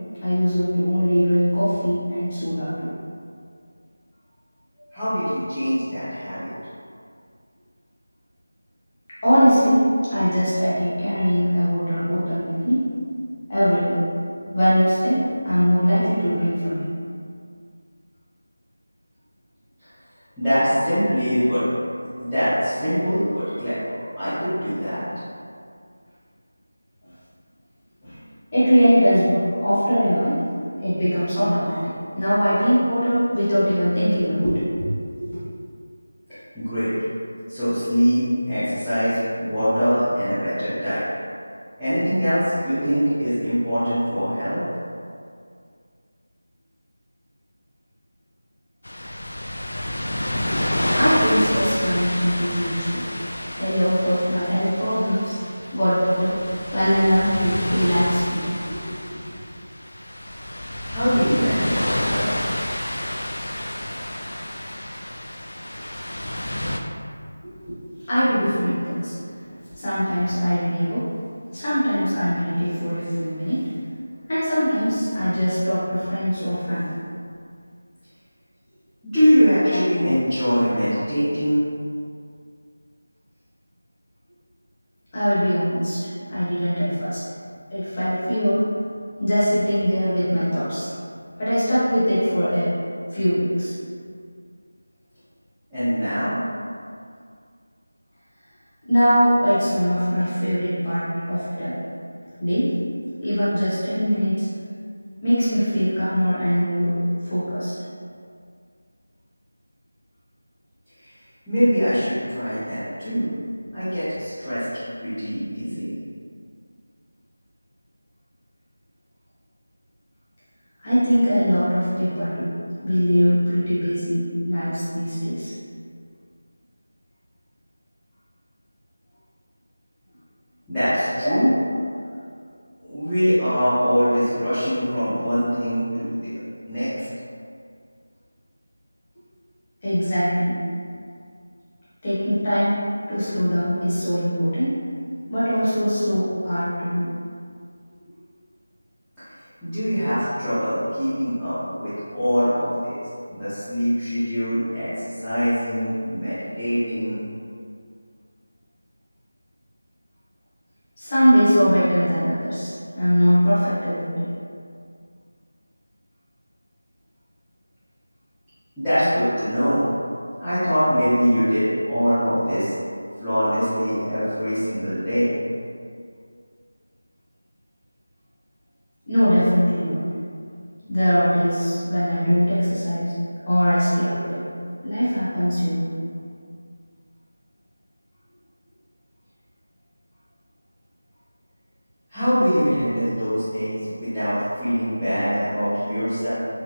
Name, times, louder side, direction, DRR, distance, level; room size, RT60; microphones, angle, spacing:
voice 1, 0.2-2.9 9.2-12.9 13.5-14.0 14.5-16.9 27.0-27.1 28.0-28.2 28.5-30.4 30.8-34.9 35.2-35.4 50.6-53.1 53.6-55.4 55.7-56.4 56.7-59.2 67.4-67.8 68.1-69.1 69.7-71.1 71.5-73.6 74.3-77.0 79.7-79.8 85.1-87.2 87.7-88.7 89.2-90.9 91.4-92.7 93.1-93.7 98.9-101.8 102.4-102.7 103.2-104.5 105.2-106.9 107.2-107.7 120.8-122.5 122.8-125.5 131.2-131.3 139.8-140.6 142.0-142.8 143.1-144.8 145.3-147.1 161.0-164.3 179.1-180.0 180.9-183.1 183.5-184.4 184.8-185.9, equal, 20° left, -13 dB, 0.8 m, -21 dB
voice 2, 4.9-6.5 20.4-21.6 22.2-23.8 24.2-25.0 36.5-36.9 37.5-41.0 41.8-44.6 60.9-62.4 79.0-81.6 95.7-96.4 111.0-111.1 111.5-113.3 113.7-114.6 115.0-115.9 130.7-131.5 132.8-136.3 136.7-137.1 149.6-153.0 153.3-157.2 168.8-169.8 170.4-172.8 173.2-175.3 192.1-196.3, equal, ahead, -26 dB, 0.4 m, -23 dB
sound 1, 48.8-66.8, left 1 dB, 65° left, 0.3 m, -29 dB
3.7 x 2.1 x 3.0 m, 2.2 s
figure-of-eight pair, 180°, 0 cm